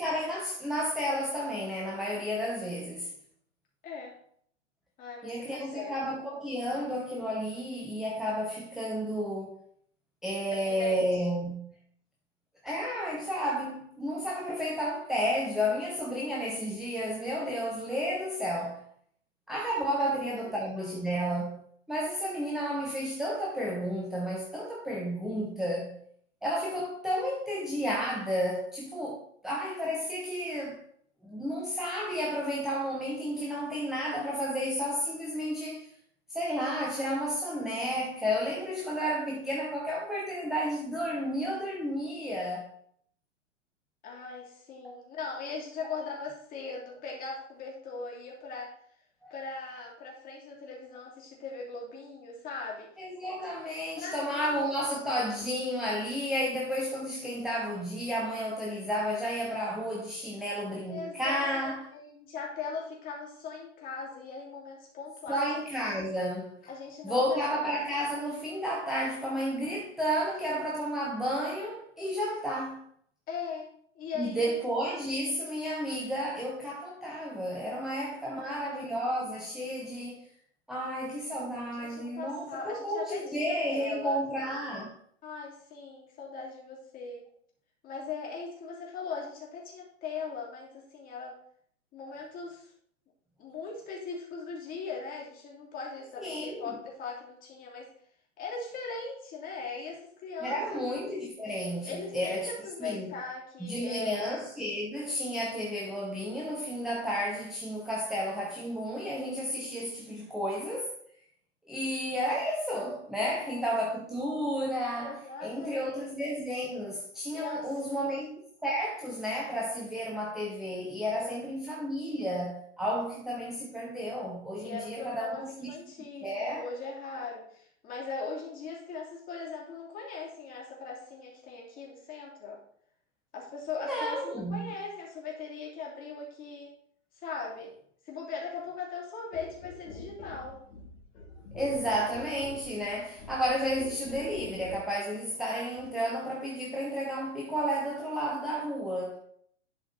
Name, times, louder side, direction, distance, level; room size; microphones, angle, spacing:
voice 1, 0.0-3.1 5.2-9.5 10.2-11.7 12.6-18.8 19.5-26.0 26.4-30.8 31.2-35.9 36.3-42.7 44.8-45.0 49.2-49.3 53.0-61.9 65.3-66.6 67.0-72.8 74.2-80.3 80.7-85.0 96.2-96.7 100.4-102.5 102.8-103.1 103.6-111.0 111.7-118.3 118.6-126.6 133.8-134.7 141.6-149.2, equal, ahead, 1.0 m, -32 dB
voice 2, 3.8-4.1 5.0-5.9 10.6-11.0 20.0-20.5 44.0-48.8 49.3-52.9 54.0-54.4 60.9-65.5 66.7-67.4 73.3-74.6 77.8-79.0 81.7-84.2 85.2-87.2 87.8-91.4 91.9-92.7 93.4-97.9 98.4-100.8 101.8-104.2 113.2-113.7 115.0-116.0 117.3-118.2 121.1-121.3 124.6-132.6 133.3-136.7 137.1-137.7 138.0-140.6, left 4 dB, 25° left, 2.9 m, -40 dB
sound 1, 139.3-144.9 145.8-145.9, left 3 dB, 60° left, 2.4 m, -46 dB
11.5 x 4.9 x 4.1 m
figure-of-eight pair, 115°, 36 cm